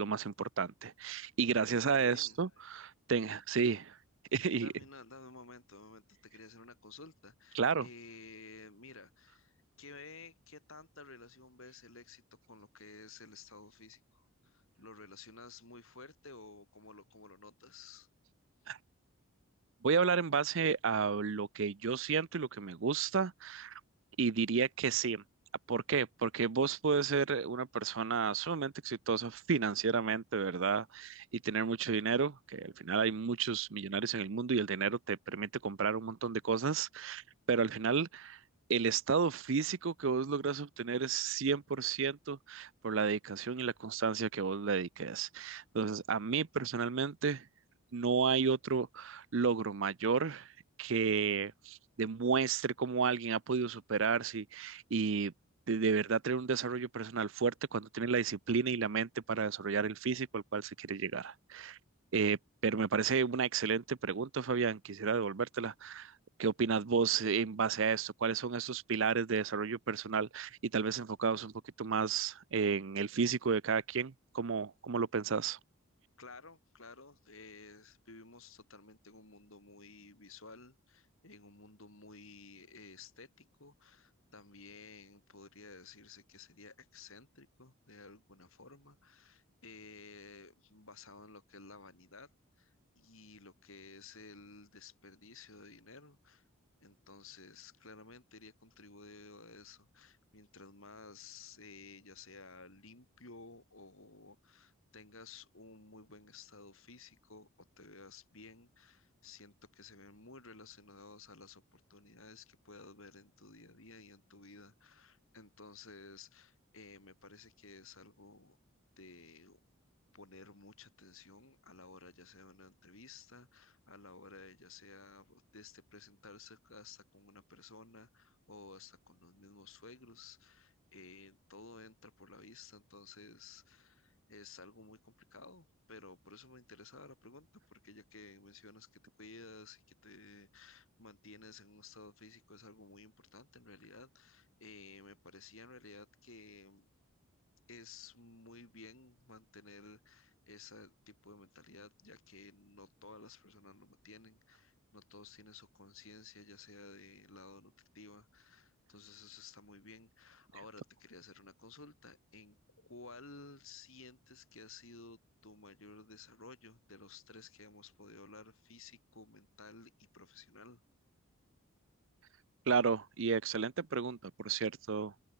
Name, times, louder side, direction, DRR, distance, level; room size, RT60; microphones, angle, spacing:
voice 1, 0.0-4.0 4.3-4.7 7.5-7.9 18.7-18.8 19.8-23.7 24.2-25.2 25.7-37.2 37.5-38.4 38.7-47.4 47.9-50.5 50.8-55.3 55.7-61.8 62.1-62.4 62.6-66.1 66.4-71.5 71.8-75.6 172.7-175.1, right 5 dB, 60° right, 0.6 m, -32 dB
voice 2, 1.6-2.7 3.2-3.4 4.6-12.2 12.5-18.1 76.2-92.3 92.6-96.4 96.8-107.5 107.8-118.6 119.0-119.6 120.1-146.9 147.7-170.8, left 3 dB, 65° left, 4.9 m, -54 dB
open air
head